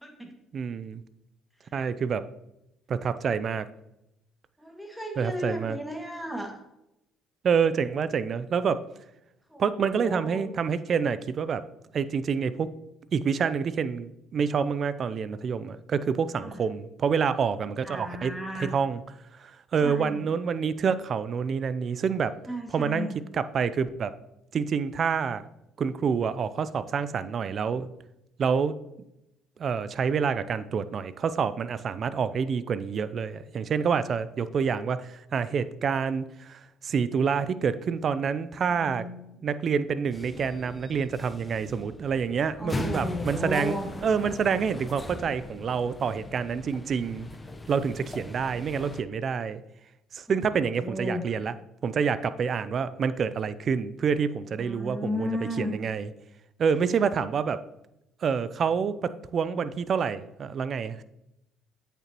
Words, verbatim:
อืมใช่คือแบบประทับใจมากโอ้ยไม่เคยประทับมีอะไรแบบใจมาก นี้เลยอ่ะเออเจ๋งมากเจ๋งนะแล้วแบบเพราะมันก็เลยโหทำให้ทำให้เคนน่ะคิดว่าแบบไอ้จริงๆไอ้พวกอีกวิชาหนึ่งที่เคนไม่ชอบมากๆตอนเรียนมัธยมอ่ะก็คือพวกสังคมค่ะเพราะเวลาออกอ่ะมันก็อ่จะออกให้าให้ท่องเออใช่วันนู้นวันนี้เทือกเขาโน้นนี้นั่นนี้ซึ่งแบบอ่าใช่พอมานั่งคิดกลับไปคือแบบจริงๆถ้าคุณครูอ่ะออกข้อสอบสร้างสรรค์หน่อยแล้วแล้วเอ่อใช้เวลากับการตรวจหน่อยข้อสอบมันอาจสามารถออกได้ดีกว่านี้เยอะเลยอะอย่างเช่นก็อาจจะยกตัวอย่างว่า อ่าเหตุการณ์สี่ตุลาที่เกิดขึ้นตอนนั้นถ้านักเรียนเป็นหนึ่งในแกนนำนักเรียนจะทำยังไงสมมติอะไรอย่างเงี้ยมันโอ้โหแบบมันแสดงเออมันแสดงให้เห็นถึงความเข้าใจของเราต่อเหตุการณ์นั้นจริงๆเราถึงจะเขียนได้ไม่งั้นเราเขียนไม่ได้ซึ่งถ้าเป็นอย่างเงี้ยผมจะอยากเรียนละผมจะอยากกลับไปอ่านว่ามันเกิดอะไรขึ้นเพื่อที่ผมจะได้อ่รู้ว่าผมควรจะไปาเขียนยังไงเออไม่ใช่มาถามว่าแบบเออเขาประท้วงวันที่เท่าไหร่เออแล้วไง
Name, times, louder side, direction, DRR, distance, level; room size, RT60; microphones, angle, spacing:
voice 1, 0.0-0.4 4.6-6.5 9.5-10.5 16.4-16.6 17.8-18.8 19.8-20.3 22.5-23.2 38.7-39.5 42.6-43.9 50.3-50.5 50.8-51.2 54.5-55.8, left 1 dB, 5° right, 2 dB, 2.0 m, -34 dB
voice 2, 0.5-1.0 1.7-2.3 2.9-3.7 5.2-5.8 7.4-8.8 9.6-11.6 11.9-12.7 13.1-18.3 18.7-19.0 19.4-22.3 22.7-23.1 23.5-24.1 24.5-25.4 25.8-27.9 28.4-28.8 29.6-39.0 39.4-43.8 44.0-47.3 47.7-49.6 50.1-51.5 51.8-56.1 56.6-57.6 58.2-59.0 59.3-61.0, right 6 dB, 50° right, 14 dB, 0.4 m, -27 dB
sound 1, 40.1-49.0, left 2 dB, 20° left, 0.8 m, -40 dB
8.4 x 6.8 x 3.0 m, 0.87 s
hypercardioid pair, 60°, 0 cm